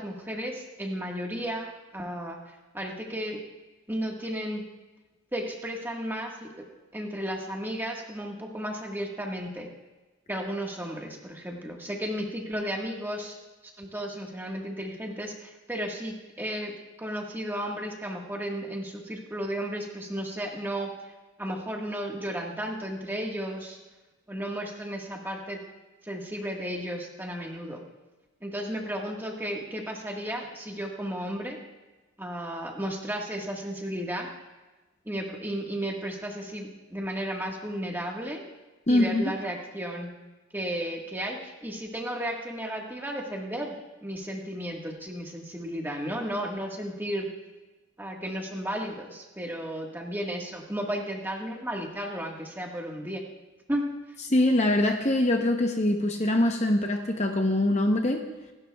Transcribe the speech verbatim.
mujeres, en mayoría, uh, parece que no tienen, se expresan más entre las amigas como un poco más abiertamente que algunos hombres, por ejemplo. Sé que en mi ciclo de amigos son todos emocionalmente inteligentes, pero sí he conocido a hombres que a lo mejor en, en su círculo de hombres pues no sé, no, a lo mejor no lloran tanto entre ellos o no muestran esa parte sensible de ellos tan a menudo. Entonces me pregunto qué, qué pasaría si yo como hombre uh, mostrase esa sensibilidad y me, y, y me prestase así de manera más vulnerable y uh-huh. ver la reacción que, que hay. Y si tengo reacción negativa, defender mis sentimientos y mi sensibilidad, ¿no? No, no sentir uh, que no son válidos, pero también eso, como para intentar normalizarlo, aunque sea por un día. Sí, la verdad es que yo creo que si pusiéramos eso en práctica como un hombre,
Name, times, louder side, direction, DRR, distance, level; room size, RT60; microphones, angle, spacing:
voice 1, 0.0-3.4 3.9-4.6 5.3-6.5 6.9-9.7 10.3-13.4 13.6-23.8 24.3-25.6 26.0-27.8 28.4-31.6 32.2-34.3 35.0-38.4 38.9-40.1 40.5-43.7 44.0-47.3 48.0-53.2 53.7-53.8, equal, 10° right, 0 dB, 1.4 m, -34 dB
voice 2, 38.9-39.2 54.3-58.2, left 1 dB, 30° left, 3 dB, 0.7 m, -23 dB
26.0 x 11.5 x 2.3 m, 1.2 s
head